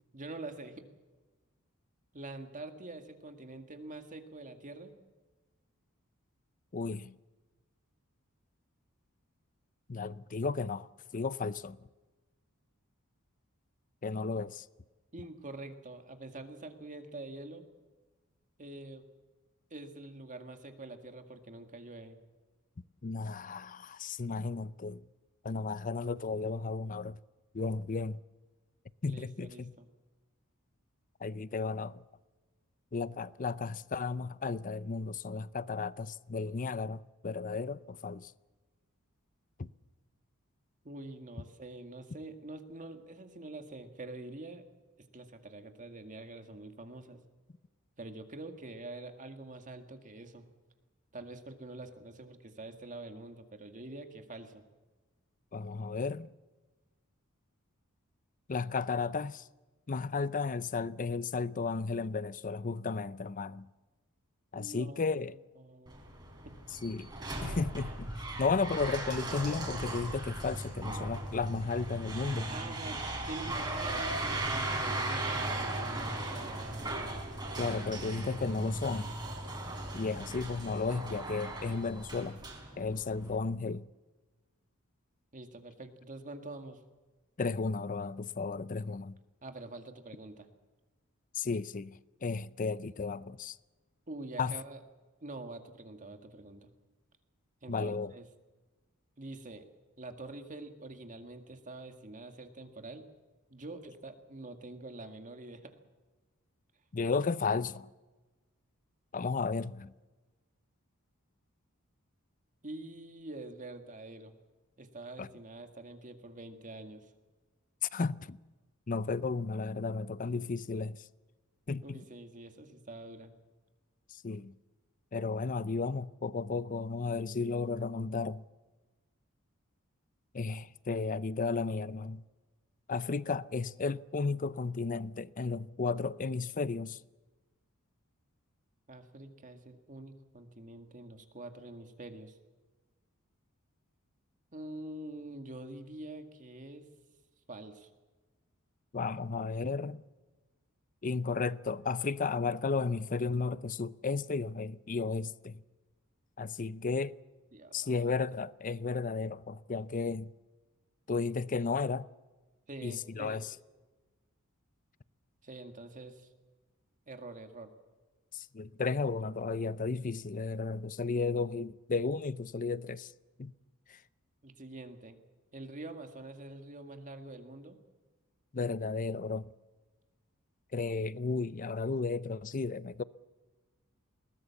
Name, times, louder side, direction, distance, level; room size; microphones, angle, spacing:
voice 1, 0.1-0.9 2.1-4.9 15.1-17.6 18.6-19.1 19.7-22.2 29.1-29.9 40.8-44.6 45.0-47.2 48.0-50.5 51.1-54.6 64.5-65.1 65.6-66.1 72.5-77.2 85.3-86.8 89.4-90.5 94.1-94.8 95.2-96.7 97.6-98.3 99.2-99.7 100.0-103.1 103.5-105.7 112.6-114.3 114.8-117.1 121.8-123.3 138.9-142.4 144.5-146.9 147.5-147.9 157.5-158.1 162.7-163.4 165.4-166.3 167.1-167.7 174.4-175.2 175.5-177.8, right 2 dB, 35° right, 2.0 m, -46 dB
voice 2, 6.7-7.2 9.9-11.8 14.0-14.7 23.0-25.0 25.4-27.2 27.5-28.2 29.0-29.7 31.2-32.0 32.9-38.3 39.6-39.7 55.5-56.3 58.5-59.5 59.9-63.7 64.5-65.3 66.8-67.1 67.4-68.1 68.4-72.5 77.6-79.2 79.9-82.4 82.8-83.9 87.4-89.2 91.4-93.6 94.4-94.5 97.7-98.1 106.9-107.9 109.1-109.9 115.2-115.3 117.8-118.4 118.9-121.0 121.7-122.0 124.1-124.5 125.1-128.4 130.3-132.2 132.9-137.0 148.9-150.0 151.0-155.6 156.4-157.2 157.7-160.3 161.1-162.1 162.8-163.5 168.3-173.1 173.4-173.5 173.9-174.0 178.5-179.5 180.7-183.0, left 4 dB, 40° left, 0.6 m, -34 dB
sound 1, 65.9-83.4, right 2 dB, 20° right, 4.5 m, -37 dB
21.0 x 19.5 x 7.1 m
head